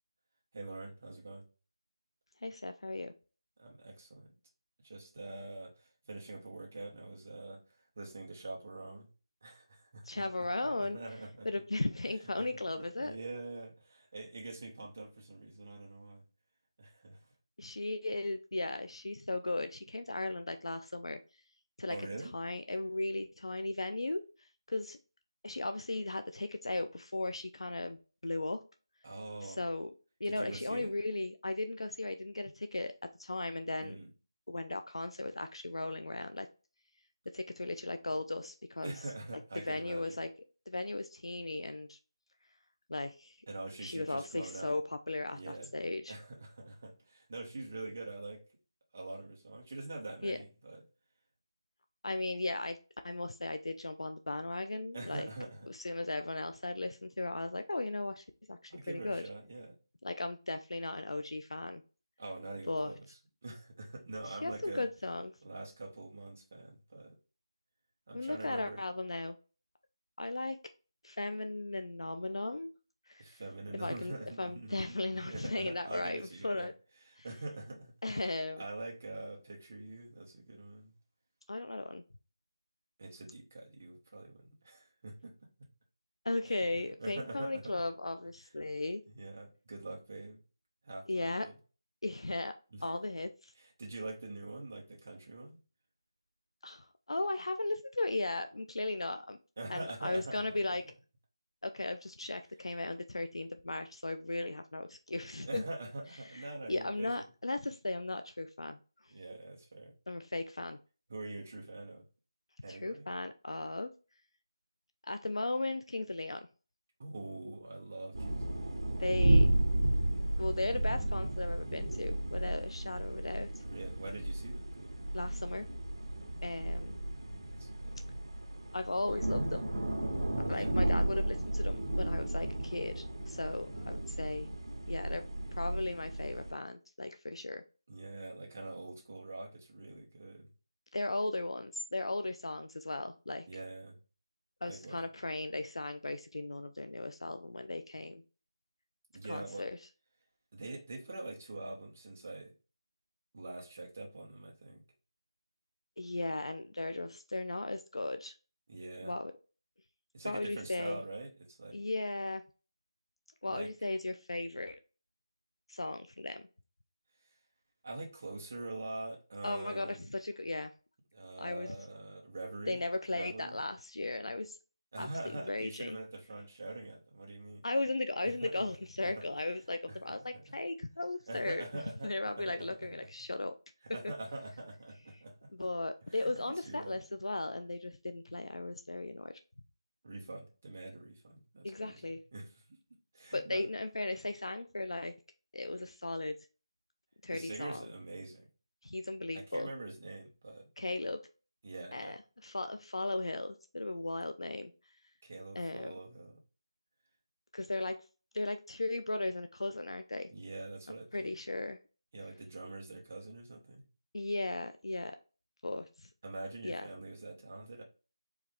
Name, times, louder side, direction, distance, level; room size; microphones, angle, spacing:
voice 1, 0.5-1.4 3.6-4.3 4.8-5.7 6.1-7.6 8.0-9.1 9.4-10.2 10.8-11.5 12.8-16.2 16.8-17.2 21.9-22.3 29.0-29.6 30.3-30.9 33.8-34.1 38.8-40.2 43.5-44.8 45.3-45.7 46.1-48.4 48.9-50.8 54.9-55.7 58.7-59.8 62.2-63.1 63.4-64.9 65.4-67.1 68.1-68.8 73.2-76.7 77.1-78.2 78.6-80.9 83.0-85.3 85.6-85.7 86.5-87.8 89.1-90.4 90.8-91.5 92.7-92.9 93.6-95.6 99.6-100.8 105.5-107.2 109.1-109.9 111.1-112.1 112.6-113.1 117.0-118.8 123.6-124.6 127.4-128.3 130.4-130.7 137.9-140.5 143.5-144.0 144.7-145.1 149.1-149.6 150.5-152.5 153.3-154.8 158.7-159.1 160.1-161.8 163.4-163.7 167.8-170.1 171.1-172.8 173.1-173.6 174.9-177.6 178.4-179.2 179.9-180.0 180.2-180.6 181.3-183.1 183.9-185.5 186.1-187.0 190.0-192.5 193.1-193.7 197.3-198.5 199.3-200.7 201.6-202.2 205.2-206.4 210.3-211.4 212.1-213.8 216.2-217.8, right 2 dB, 20° right, 0.8 m, -44 dB
voice 2, 2.4-3.1 10.1-11.0 11.4-13.2 17.6-21.2 21.8-22.0 22.3-24.2 24.7-25.0 25.4-28.0 28.2-28.6 29.4-29.9 30.2-32.9 33.2-34.0 34.5-36.5 37.3-38.9 39.6-40.3 40.7-42.0 42.9-43.4 43.8-46.1 50.2-50.4 52.0-52.8 53.0-55.3 55.7-59.2 60.0-61.8 62.7-62.9 64.4-65.3 68.1-69.4 70.2-70.6 71.0-72.7 73.1-73.4 73.7-76.7 77.2-77.3 78.0-78.7 81.5-82.0 86.2-89.0 91.1-91.5 92.0-92.5 92.8-93.5 96.6-99.4 99.7-100.8 101.6-105.6 106.3-108.8 110.1-110.8 112.7-113.9 115.1-116.5 119.0-119.5 120.4-123.5 125.1-125.7 126.4-127.0 128.7-129.7 130.5-134.5 134.9-135.2 135.5-137.6 140.9-143.5 144.6-148.2 149.3-149.8 156.0-158.3 159.0-159.3 160.2-161.0 161.7-162.4 163.4-164.8 165.7-166.4 169.4-170.7 171.4-171.8 172.7-174.6 175.0-176.0 177.6-183.6 184.0-184.1 185.5-189.3 191.6-192.2 193.3-195.1 195.5-196.4 197.2-197.9 198.8-199.7 200.8-201.2 201.9-204.7 205.5-205.9 207.5-208.0 208.3-210.3 211.1-211.8 214.1-215.2 215.6-216.1 216.6-216.9, left 2 dB, 75° left, 0.5 m, -36 dB
sound 1, 118.1-136.5, right 1 dB, 55° right, 1.4 m, -33 dB
4.7 x 3.0 x 3.5 m
figure-of-eight pair, 180°, 3 cm